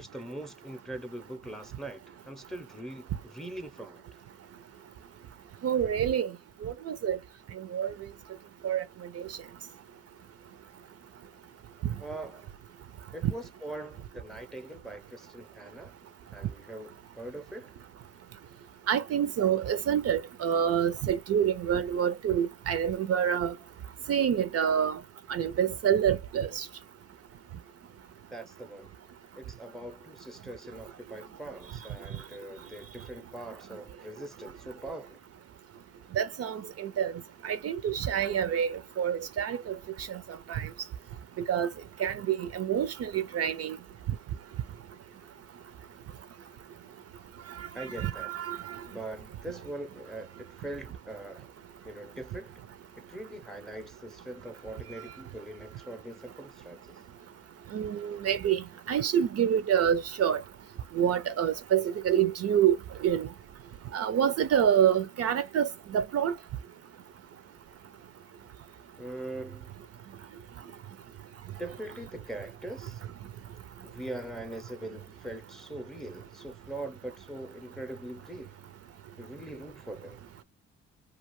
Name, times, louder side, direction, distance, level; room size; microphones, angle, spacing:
voice 1, 0.0-4.2 12.0-12.5 13.1-15.9 16.3-17.7 28.3-28.9 29.4-35.2 47.7-48.3 48.9-51.5 51.8-52.5 53.0-57.0 69.0-69.7 71.6-73.0 73.8-78.5 79.2-80.2, right 1 dB, ahead, 0.6 m, -42 dB
voice 2, 5.6-6.3 6.6-7.2 7.7-7.9 8.6-8.8 9.2-9.3 18.9-23.5 24.1-25.0 25.3-26.7 36.1-37.1 37.4-39.7 40.1-40.2 40.5-40.7 41.4-41.7 42.0-43.8 48.0-48.8 57.7-60.4 61.0-62.8 63.0-63.3 63.9-66.3, right 9 dB, 55° right, 0.5 m, -27 dB
2.4 x 2.3 x 3.0 m
cardioid pair, 90°, 30 cm